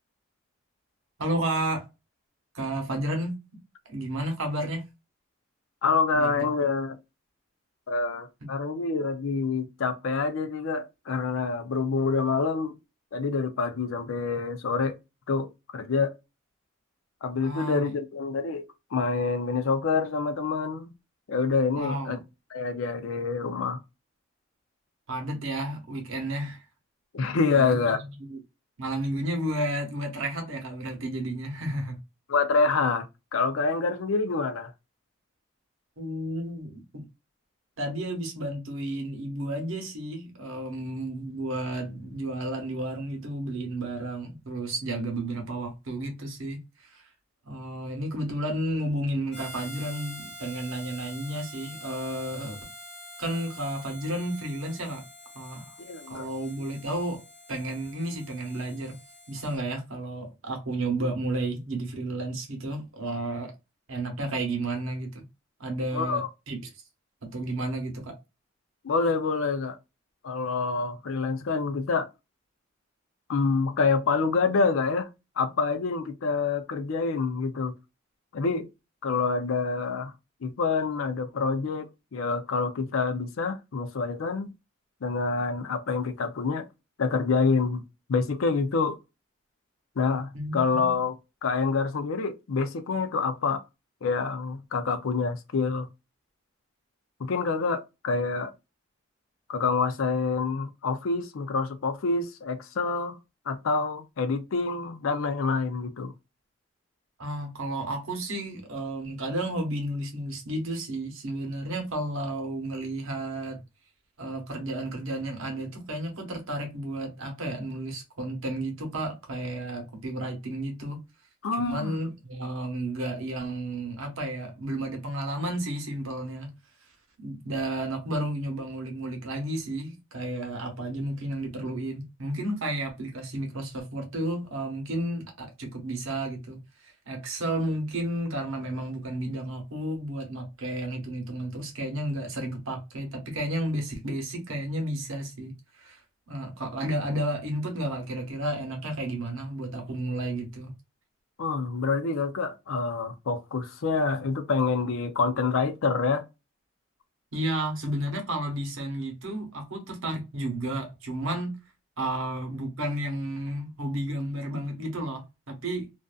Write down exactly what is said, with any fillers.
Halo Kak, Kak Fadran, gimana kabarnya? Halo Kak Baik bu. Engga, Eh, sekarang sih lagi capek aja sih Kak, karena berhubung udah malam, tadi dari pagi sampai sore tuh kerja, habis itu dari Ah, jam tadi main mini soccer sama teman. Ya udah ini lagi wow, santai aja di rumah. padat ya weekendnya. Iya Malam Kak, minggu, malam minggunya buat buat rehat ya Kak berarti jadinya. buat rehat. Kalau Kak Enggar sendiri gimana? Hmm, Tadi habis bantuin ibu aja sih, em, buat jualan di warung itu beliin barang, terus jaga beberapa waktu gitu sih. Eh, ini kebetulan ngubungin Kak Fajran, pengen nanya-nanya sih. Eh, kan Kak Fajran freelance ya Kak. Eh, Iya Kak. Kalau boleh tahu, pengen ini sih pengen belajar. Bisa nggak ya kalau aku nyoba mulai jadi freelance gitu? Eh, Enaknya kayak gimana gitu? Ada Oh, tips atau gimana gitu Kak? boleh boleh Kak. Kalau freelance kan kita hmm, kayak palu gada Kak ya. Apa aja yang kita kerjain gitu. Jadi kalau ada event, ada project, ya kalau kita bisa menyesuaikan dengan apa yang kita punya, kita kerjain. Basicnya gitu. Nah, kalau Hmm. Kak Enggar sendiri, basicnya itu apa yang kakak punya skill? Mungkin kakak kayak kakak nguasain Office, Microsoft Office, Excel, atau editing, dan lain-lain gitu. Ah, kalau aku sih em, kadang hobi nulis-nulis gitu sih. Sebenarnya kalau ngelihat eh, kerjaan-kerjaan yang ada tuh kayaknya aku tertarik buat apa ya nulis konten gitu Kak, kayak copywriting gitu. Cuman Hmm, eh, nggak yang apa ya, belum ada pengalaman sih simpelnya. Dan aku baru nyoba ngulik-ngulik lagi sih, kayak apa aja mungkin yang diperluin. Mungkin kayak aplikasi Microsoft Word tuh eh, mungkin ah, cukup bisa gitu. Excel mungkin karena memang bukan bidang aku buat make yang hitung-hitungan terus kayaknya nggak sering kepake. Tapi kayaknya yang basic-basic kayaknya bisa sih. Eh, kok ada ada input nggak Kak? Kira-kira enaknya kayak gimana buat aku mulai gitu? hmm, berarti kakak eh, fokusnya itu pengen di content writer ya? Iya, sebenarnya kalau desain gitu aku tertarik juga, cuman uh, bukan yang hobi gambar banget gitu loh. Tapi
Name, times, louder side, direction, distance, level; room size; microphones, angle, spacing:
voice 1, 1.2-1.8 2.5-3.3 3.9-4.8 6.1-6.5 8.4-8.5 17.4-17.9 21.8-22.2 25.1-26.6 27.5-27.9 28.2-28.4 28.8-32.0 36.0-37.0 37.8-46.6 46.9-47.0 47.4-52.7 53.2-55.0 55.3-55.7 56.1-57.2 57.5-58.9 59.3-63.5 63.9-65.2 65.6-66.6 67.3-68.1 90.3-91.0 107.2-113.6 114.2-121.0 121.6-126.5 127.2-136.6 137.1-146.0 146.3-150.7 157.3-161.5 162.0-165.9, right 1 dB, 85° right, 0.9 m, -32 dB
voice 2, 5.8-7.0 7.9-12.8 13.1-15.0 15.3-16.1 17.2-20.9 21.3-22.2 22.5-23.8 27.1-28.0 32.3-33.1 33.3-34.7 55.8-56.3 65.9-66.3 68.8-69.8 70.2-72.1 73.3-75.1 75.4-77.8 78.3-78.7 79.0-80.1 80.4-84.5 85.0-86.7 87.0-87.8 88.1-89.0 90.0-91.2 91.4-93.6 94.0-95.9 97.2-98.5 99.5-103.2 103.5-106.1 121.4-122.0 151.4-156.2, left 4 dB, 85° left, 0.5 m, -27 dB
Harmonica, 49.3-59.6, equal, 50° left, 0.9 m, -46 dB
2.5 x 2.3 x 2.3 m
head